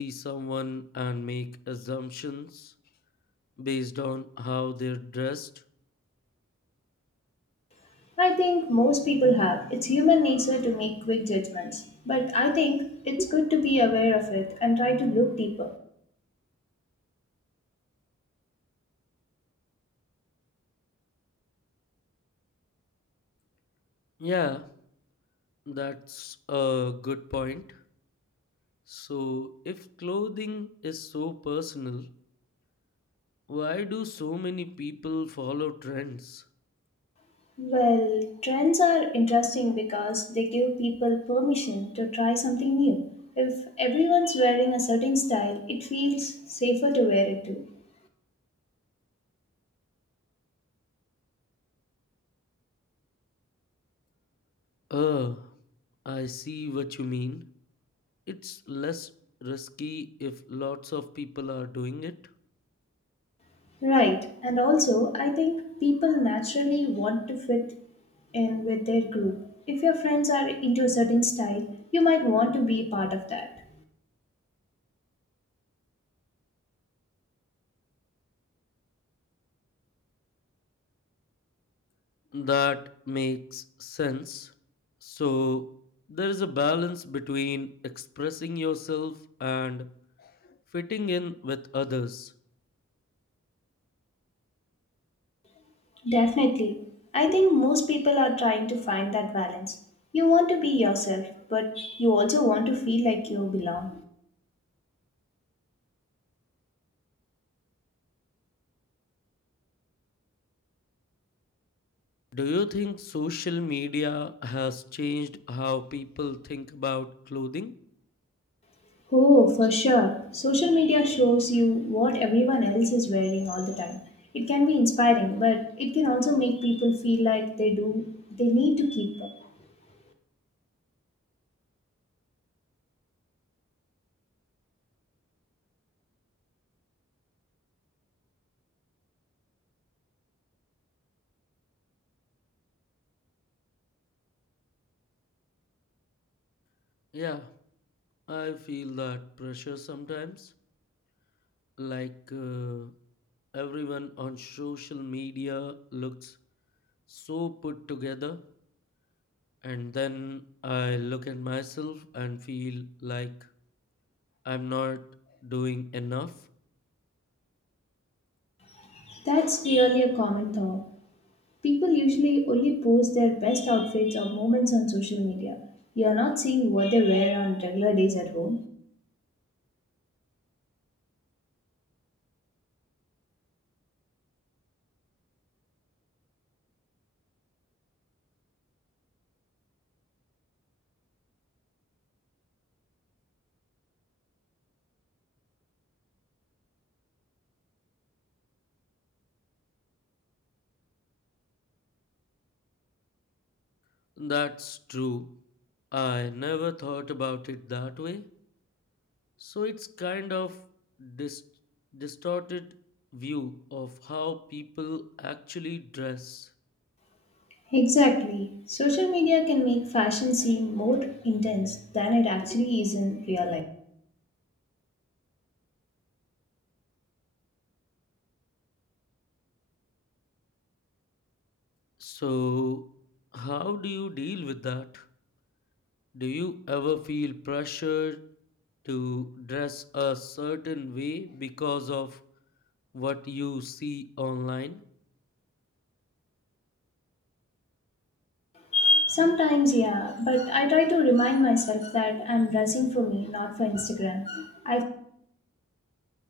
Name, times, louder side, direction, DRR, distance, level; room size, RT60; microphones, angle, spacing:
voice 1, 0.0-2.7 3.6-5.5 24.2-24.6 25.7-27.6 28.9-32.1 33.5-36.4 54.9-55.4 56.1-57.4 58.3-59.1 59.4-62.1 82.3-84.5 85.0-85.7 86.1-89.9 90.2-90.3 90.7-92.3 112.3-117.7 147.1-147.5 148.3-150.5 151.8-152.9 153.5-156.3 157.1-158.4 159.6-163.3 164.5-165.0 165.4-166.3 204.2-205.3 205.9-208.2 209.4-210.6 211.0-211.4 211.9-212.7 213.1-216.5 232.0-232.8 233.3-235.0 236.1-238.2 238.9-242.2 242.9-244.8, left 5 dB, 45° left, 14 dB, 0.3 m, -32 dB
voice 2, 8.2-15.7 37.6-43.0 43.4-47.6 63.8-67.6 68.3-69.4 69.7-71.6 71.9-73.5 96.0-96.7 97.1-99.7 100.1-103.9 119.1-124.0 124.3-128.1 128.4-129.3 169.1-170.8 171.6-175.6 176.0-178.6 217.7-223.6 248.7-254.8, left 2 dB, 30° left, 5 dB, 0.8 m, -24 dB
9.1 x 4.4 x 4.1 m, 0.68 s
head